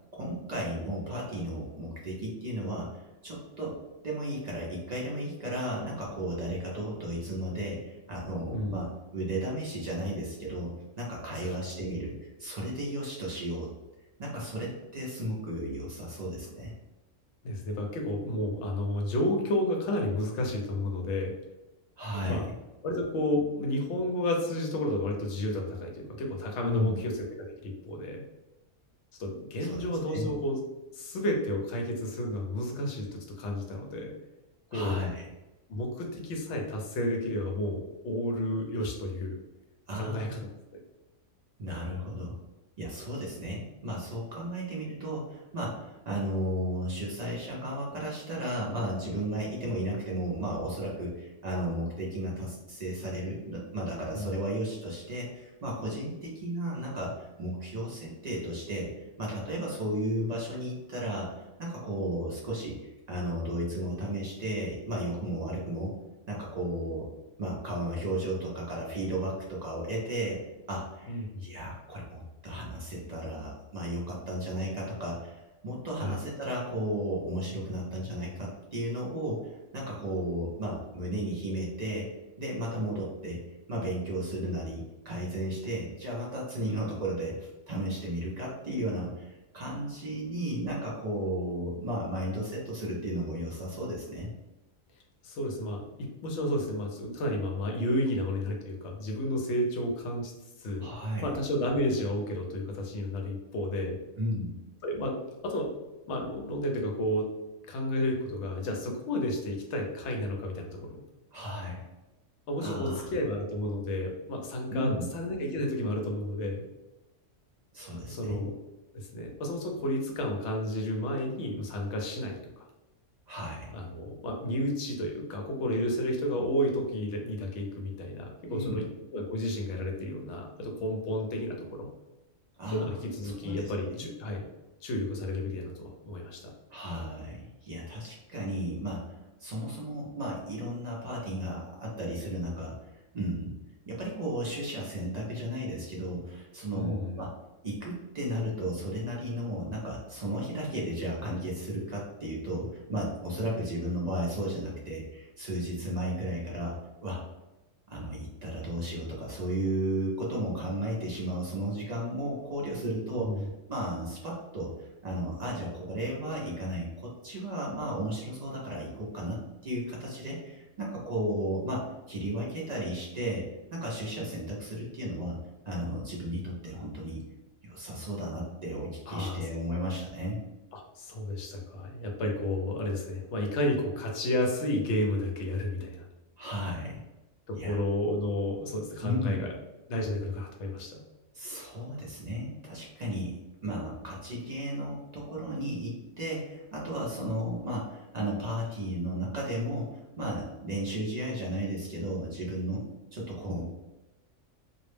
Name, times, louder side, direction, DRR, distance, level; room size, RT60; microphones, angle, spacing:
voice 1, 0.1-3.8 4.0-8.9 9.1-13.7 14.2-16.7 22.0-22.5 26.6-27.0 29.6-30.3 34.7-35.2 39.9-40.3 41.6-42.4 42.8-61.3 61.6-65.9 66.3-67.1 67.4-70.4 70.7-82.1 82.4-83.4 83.7-94.3 100.8-101.3 104.2-104.5 111.3-111.8 112.6-113.1 114.7-115.0 117.7-118.4 123.3-123.7 128.5-128.8 132.6-134.1 136.7-139.0 139.4-143.5 143.9-147.3 147.6-157.2 157.9-173.4 173.7-175.4 175.7-177.2 177.6-180.4 186.4-187.0 187.5-187.8 189.0-189.4 191.3-193.3 193.6-202.8 203.1-203.6, equal, 60° right, -4 dB, 0.4 m, -34 dB
voice 2, 11.3-12.0 17.4-21.3 22.2-22.4 22.8-28.2 29.2-30.6 30.9-34.1 34.7-35.0 35.7-39.4 39.9-40.4 40.7-40.8 54.1-54.3 71.1-71.5 76.0-76.2 95.2-100.3 100.6-100.9 101.2-104.0 104.8-105.1 105.4-105.7 106.1-107.3 107.7-111.0 112.5-116.6 118.1-118.5 118.9-122.6 123.7-128.9 129.1-131.9 132.7-134.5 134.8-136.5 146.7-147.2 163.2-163.4 179.1-179.4 180.7-186.0 187.5-189.5 189.9-191.0, left 1 dB, 70° left, 1 dB, 0.8 m, -31 dB
2.4 x 2.0 x 3.1 m, 1.0 s
omnidirectional pair, 1.3 m